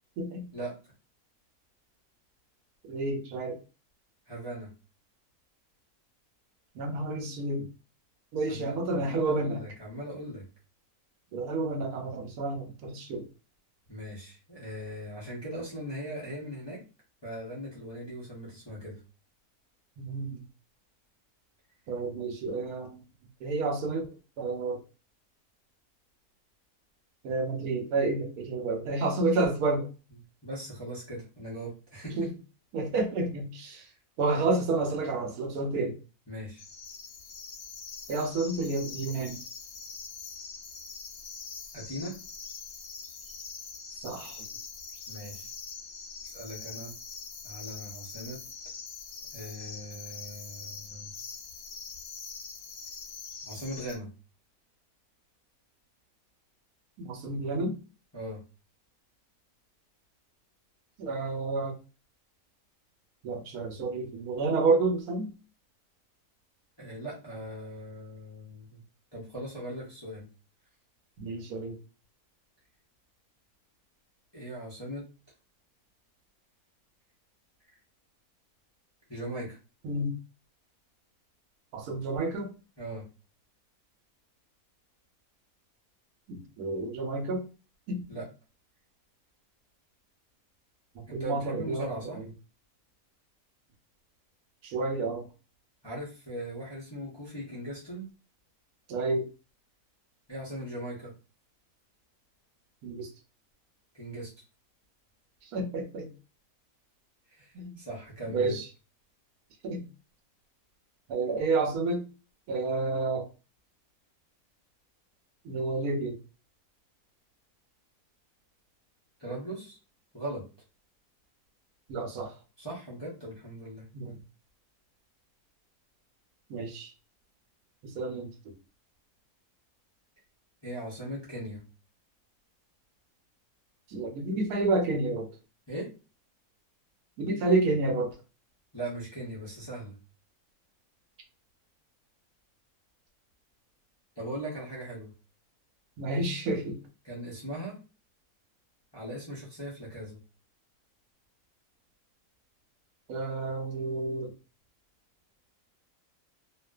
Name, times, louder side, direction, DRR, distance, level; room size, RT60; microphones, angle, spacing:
voice 1, 2.9-3.6 6.7-7.7 8.3-9.6 11.3-13.2 20.0-20.4 21.9-22.9 23.4-24.0 24.4-24.8 27.2-29.9 32.2-32.3 32.7-33.8 34.2-36.0 38.1-39.4 44.0-44.4 57.0-57.8 61.0-61.7 63.2-65.3 71.2-71.7 79.8-80.1 81.7-82.5 86.3-87.4 87.9-88.0 91.0-91.9 94.6-95.2 98.9-99.3 102.8-103.1 105.5-106.1 107.5-107.7 108.3-108.7 109.6-109.8 111.1-112.0 112.5-113.2 115.4-116.2 121.9-122.3 123.9-124.1 126.5-126.9 127.8-128.3 133.9-135.3 137.2-138.1 146.0-146.8 153.1-154.3, right 3 dB, 85° right, 4 dB, 1.1 m, -30 dB
voice 2, 4.3-4.7 8.5-10.4 13.9-16.8 17.2-19.0 30.4-32.3 33.7-34.0 36.3-36.6 41.7-42.1 45.1-45.5 46.2-46.9 47.4-48.4 49.3-51.1 53.4-54.1 58.1-58.4 66.8-68.8 69.1-70.3 74.3-75.1 79.1-79.6 82.8-83.1 88.1-88.3 91.1-92.2 95.8-98.1 100.3-101.1 103.9-104.3 107.3-108.5 119.2-119.8 120.1-120.4 122.6-123.9 130.6-131.6 135.7-135.9 138.7-140.0 144.2-145.1 147.0-147.8 148.9-150.2, right 1 dB, 30° left, -7 dB, 0.5 m, -39 dB
sound 1, 36.6-54.0, left 5 dB, 65° left, 0.7 m, -43 dB
2.4 x 2.4 x 2.2 m, 0.33 s
omnidirectional pair, 1.5 m